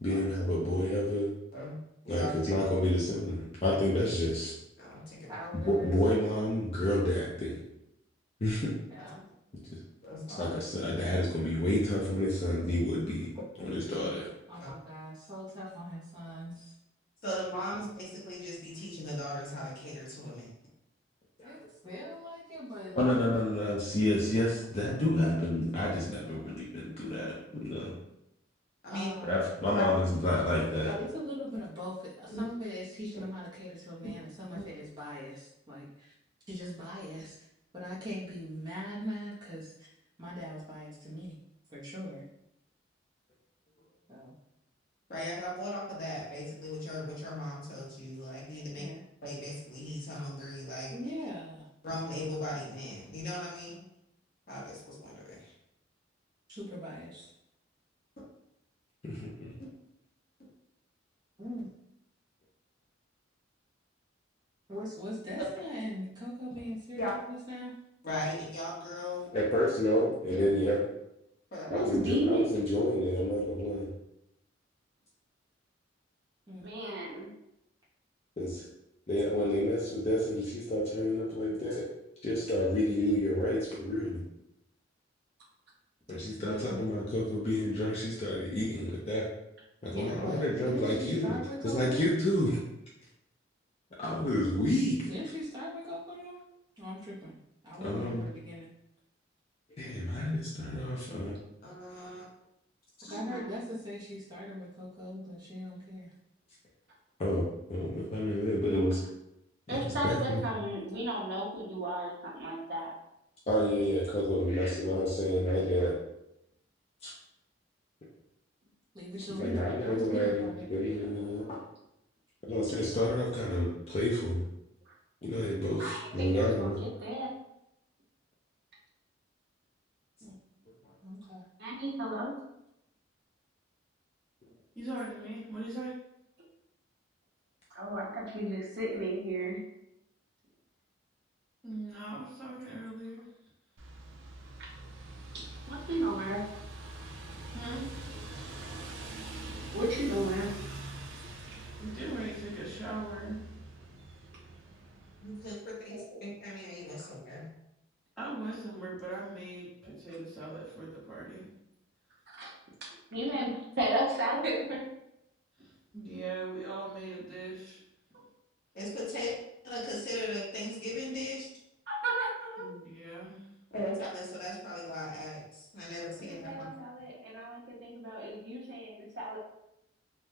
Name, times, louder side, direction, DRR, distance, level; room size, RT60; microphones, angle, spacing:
voice 1, 0.0-1.3 2.1-4.5 5.7-7.6 8.4-8.7 9.7-9.8 10.3-13.3 13.6-14.3 21.4-21.5 23.0-27.9 29.3-30.9 59.0-59.5 69.3-70.8 71.7-73.9 78.4-78.6 79.1-81.8 82.2-84.2 86.1-89.3 89.8-91.3 91.6-92.6 94.0-95.0 97.8-98.3 99.8-101.3 107.2-107.4 107.7-109.0 109.7-110.4 113.5-115.9 117.0-117.1 119.4-120.4 120.7-121.6 122.5-124.5 125.2-126.8 144.8-144.9, left 1 dB, 35° left, -5 dB, 0.5 m, -30 dB
voice 2, 4.8-5.3 10.0-10.5 14.6-14.7 17.2-20.5 28.8-29.1 29.7-29.8 32.3-32.4 45.1-48.9 49.2-50.9 51.8-53.8 54.5-55.5 67.0-67.1 68.0-69.3 70.3-70.4 71.5-71.9 101.6-102.2 103.0-103.2 155.2-157.5 168.7-169.3 169.6-171.5 173.7-176.6, left 1 dB, 50° left, -5 dB, 1.1 m, -38 dB
voice 3, 5.3-6.0 8.9-9.3 13.3-13.4 14.5-16.8 21.4-23.1 23.5-23.6 28.9-29.4 31.0-36.1 36.5-37.4 37.7-39.9 40.2-41.3 41.7-42.2 44.1-44.3 48.7-49.0 50.9-51.7 56.5-57.2 61.4-61.7 64.7-67.8 71.9-72.1 76.5-76.7 86.4-86.8 89.9-92.0 95.0-96.4 96.8-97.4 97.6-98.7 103.0-106.1 118.9-120.6 130.2-130.3 131.0-131.4, equal, 20° right, -7 dB, 0.8 m, -41 dB
voice 4, 71.7-72.4 76.6-77.3 103.1-103.5 109.7-112.9 125.8-127.3 131.6-132.3 137.7-139.6 145.3-146.4 149.7-150.5 155.9-156.2 162.3-162.5 162.8-163.5 163.8-164.8 171.9-172.7 175.8-175.9 176.3-179.4, right 1 dB, 60° right, -4 dB, 0.9 m, -34 dB
voice 5, 134.7-135.9 141.6-143.3 147.5-147.9 151.8-153.5 158.2-161.5 165.6-167.8 172.6-173.5, right 2 dB, ahead, -9 dB, 0.9 m, -40 dB
sound 1, 143.8-155.5, right 1 dB, 90° right, 0.4 m, -44 dB
3.4 x 2.2 x 2.7 m, 0.82 s
head